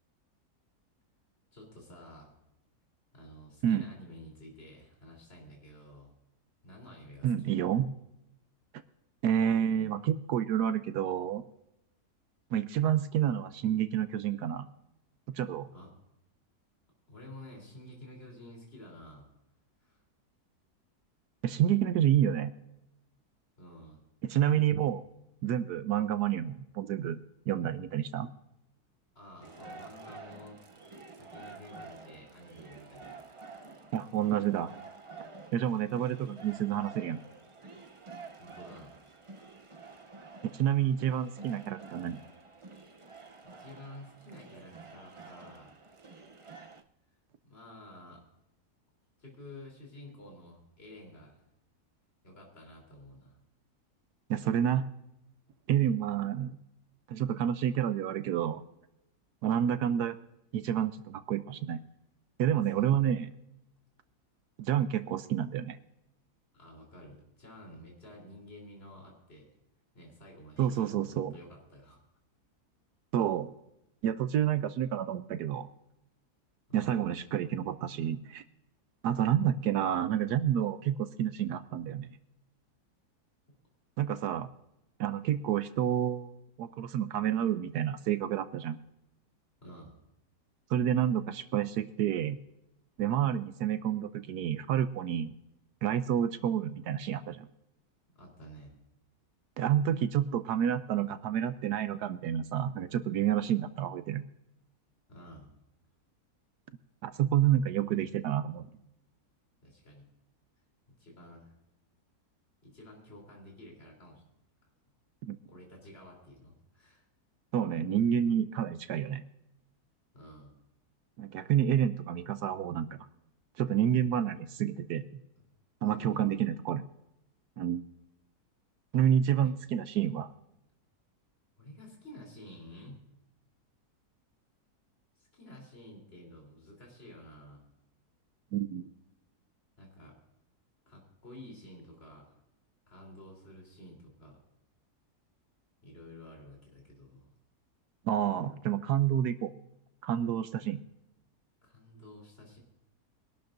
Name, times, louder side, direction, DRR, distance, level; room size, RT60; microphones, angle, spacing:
voice 1, 1.5-2.3 3.1-6.1 6.6-7.6 15.7-15.9 17.1-19.3 19.8-20.0 23.6-24.0 29.2-30.8 31.1-33.2 33.5-33.7 38.4-38.9 43.4-45.8 47.4-48.2 49.2-51.5 52.2-53.4 62.7-63.0 66.5-69.5 69.9-72.0 76.7-77.1 89.6-90.0 98.1-98.8 105.1-105.5 109.6-110.1 111.0-111.6 112.6-114.3 115.4-117.1 120.1-120.5 125.9-126.2 129.3-129.6 131.6-133.1 135.2-137.7 139.8-140.2 140.9-142.4 142.9-144.4 145.8-147.3 151.6-152.6, left 1 dB, 40° left, 0 dB, 3.8 m, -51 dB
voice 2, 7.2-7.9 9.2-11.4 12.5-14.7 15.3-15.7 21.4-22.5 24.2-25.0 25.4-27.2 27.5-28.3 33.9-34.7 35.5-37.2 40.4-42.2 54.3-54.9 55.7-56.5 57.1-58.6 59.4-60.2 60.5-61.8 62.4-63.3 64.6-65.8 70.6-71.3 73.1-73.5 74.0-75.7 76.7-78.4 79.0-82.1 84.0-84.5 85.0-88.8 90.7-92.4 93.0-95.3 95.8-97.5 99.6-104.2 107.0-108.7 115.2-115.4 117.5-119.2 121.2-123.0 123.6-125.0 125.8-126.8 127.6-127.8 128.9-130.3 138.5-138.8 148.0-149.5 150.0-150.8, right 10 dB, 85° right, 12 dB, 1.2 m, -29 dB
sound 1, 29.4-46.8, right 4 dB, 40° right, 0.4 m, -50 dB
23.0 x 12.0 x 2.6 m, 0.86 s
omnidirectional pair, 1.7 m